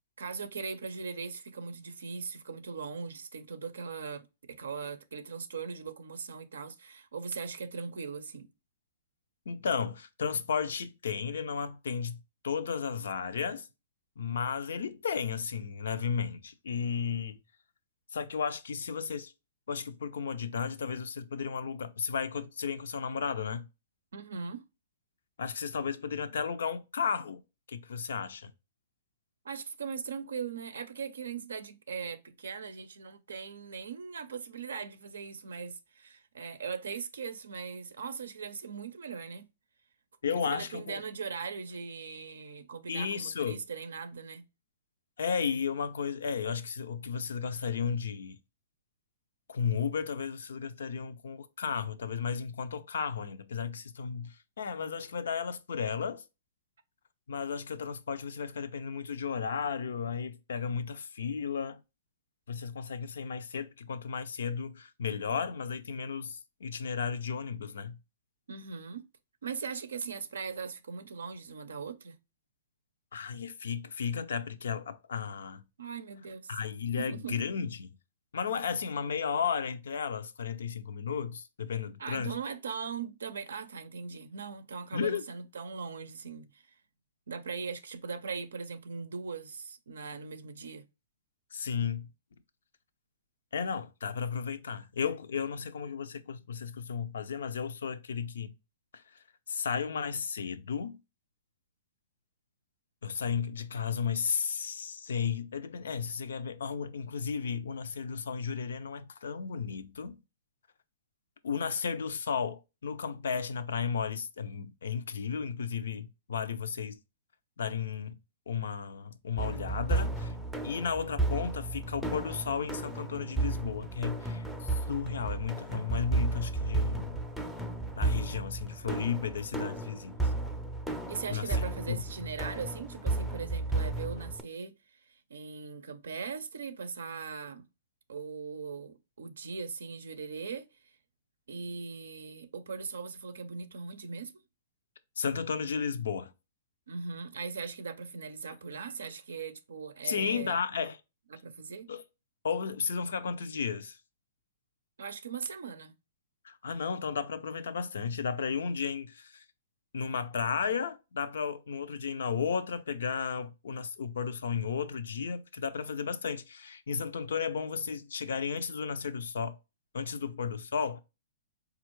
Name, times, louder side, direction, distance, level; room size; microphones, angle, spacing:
voice 1, 0.2-8.5 24.1-24.6 29.4-39.5 40.3-44.4 68.5-69.0 69.4-72.2 75.8-76.7 77.0-77.4 82.0-86.7 87.3-90.9 131.1-134.7 135.1-137.6 138.1-140.6 141.5-144.3 146.9-150.6 151.3-151.9 155.0-155.9, right 5 dB, 85° right, 0.5 m, -39 dB
voice 2, 9.5-12.2 12.4-13.7 14.2-17.4 18.1-19.3 19.7-23.7 25.4-27.4 27.7-28.5 40.2-41.0 42.9-43.6 45.2-48.4 49.5-56.2 57.3-61.8 62.5-68.0 73.1-75.6 76.5-77.9 78.3-82.3 84.9-85.2 91.5-92.1 93.5-98.6 98.9-99.0 99.5-101.0 103.0-110.2 111.4-117.0 117.6-118.1 118.5-120.3 120.6-127.3 128.0-130.3 131.3-132.0 145.2-146.3 150.0-151.0 151.9-152.0 152.4-154.0 156.4-159.4 159.9-169.6 169.9-171.0, left 6 dB, 80° left, 0.5 m, -34 dB
sound 1, 119.4-134.4, right 2 dB, ahead, 0.4 m, -33 dB
4.1 x 2.4 x 3.0 m
hypercardioid pair, 140°, 0 cm